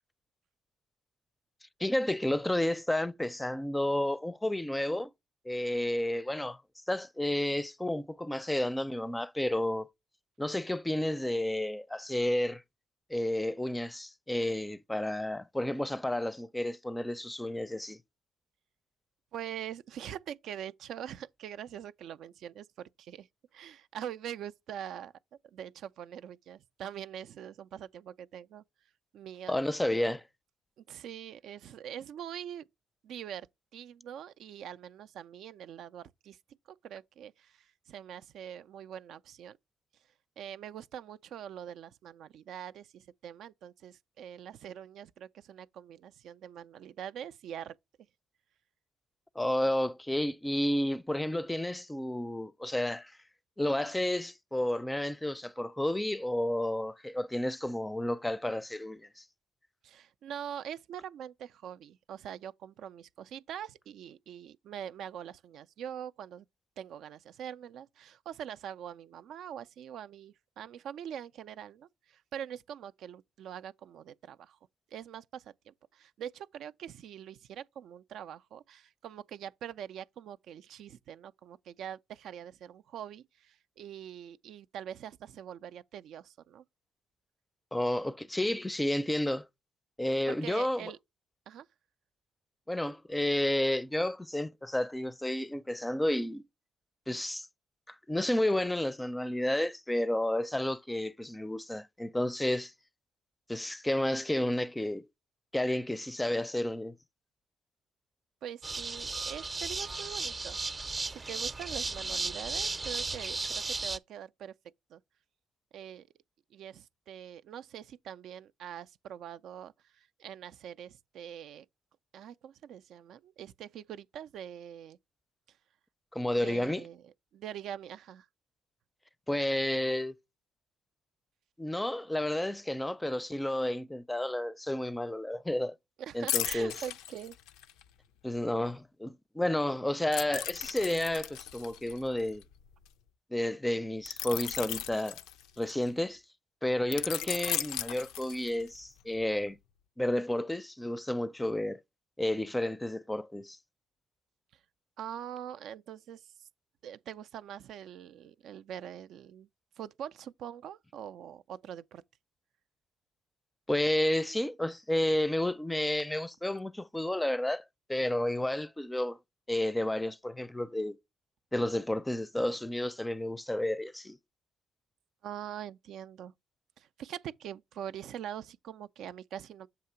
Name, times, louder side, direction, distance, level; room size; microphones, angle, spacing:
voice 1, 1.8-5.1 5.5-6.6 6.9-9.9 10.4-12.6 13.1-18.0 29.5-30.2 49.4-53.1 53.6-59.2 87.7-89.5 90.0-90.9 92.7-96.4 97.1-97.5 97.9-102.7 103.5-105.1 105.5-107.0 126.1-126.9 129.3-130.2 131.6-135.8 136.1-136.7 138.2-142.4 143.3-145.2 145.6-146.2 146.6-149.6 150.0-151.8 152.2-153.6 163.7-167.6 167.9-169.2 169.5-171.0 171.5-174.2, left 1 dB, 10° left, 0.4 m, -31 dB
voice 2, 19.3-23.3 23.5-25.1 25.5-28.6 29.1-29.6 30.8-32.6 33.0-33.5 33.7-36.4 36.7-39.6 40.4-47.8 49.6-49.8 59.8-66.5 66.8-74.6 74.9-86.6 90.3-91.0 91.5-91.7 108.4-110.6 111.1-114.5 114.9-115.0 115.7-116.1 116.5-121.7 122.1-125.0 126.4-128.3 136.0-137.4 155.0-156.5 156.8-159.5 159.8-162.0 175.2-176.3 176.8-179.7, right 9 dB, 70° right, 0.3 m, -43 dB
sound 1, 108.6-114.0, right 3 dB, 30° right, 0.6 m, -35 dB
sound 2, 136.3-137.8 140.1-142.9 144.1-145.9 146.9-148.8 149.2-149.4, left 11 dB, 85° left, 0.4 m, -36 dB
7.3 x 2.8 x 5.6 m
supercardioid pair, 60°, 0 cm